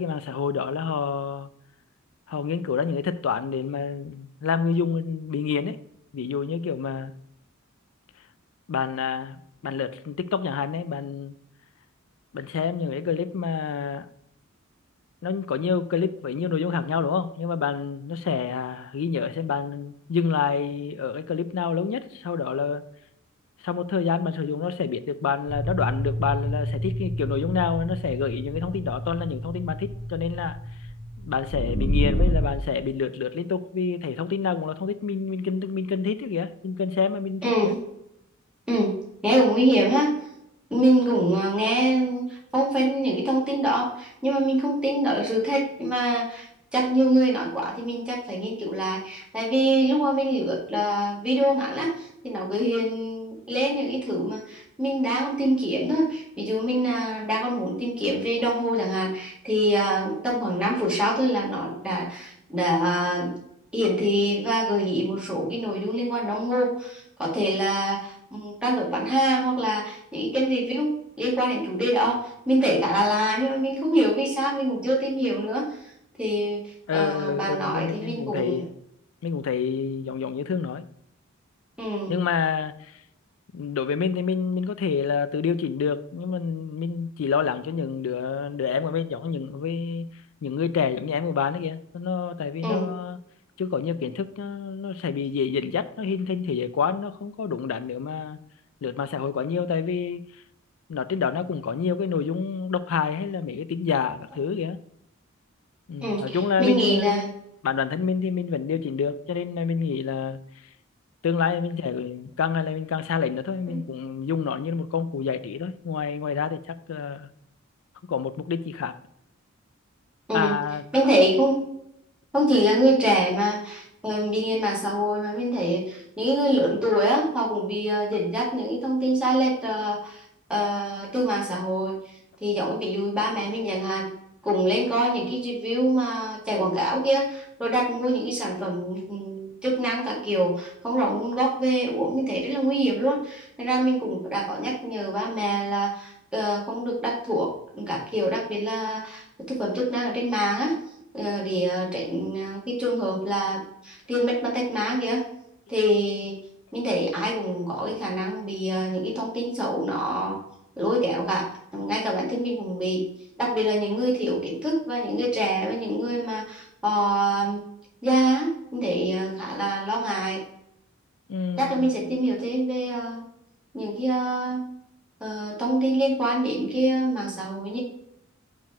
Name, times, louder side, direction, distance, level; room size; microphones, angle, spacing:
voice 1, 0.0-1.5 2.3-5.8 6.1-7.1 8.7-11.4 12.3-14.1 15.2-22.8 23.6-30.6 31.2-37.7 76.9-78.7 79.2-80.8 82.1-83.0 83.5-90.1 90.4-93.2 93.6-98.4 98.8-100.2 100.9-104.8 105.9-107.2 107.6-110.4 111.2-117.3 118.1-118.9 120.3-120.8 171.3-171.9, left 6 dB, 85° left, 0.4 m, -27 dB
sound 1, 25.5-32.3, equal, 30° left, 1.7 m, -29 dB
voice 2, 37.4-37.8 38.7-38.9 39.2-40.1 40.7-46.5 46.7-63.3 63.7-75.8 76.2-76.6 76.9-78.6 81.8-82.1 92.6-92.9 106.0-107.3 120.3-120.5 120.9-121.6 122.3-130.2 130.5-132.0 132.4-134.1 134.4-150.8 151.1-155.2 155.7-156.3 156.7-160.4 160.8-163.1 163.4-167.6 168.0-170.4 171.6-173.2 173.7-174.6 175.2-177.8, right 1 dB, 5° right, 2.0 m, -25 dB
6.2 x 4.2 x 4.7 m
head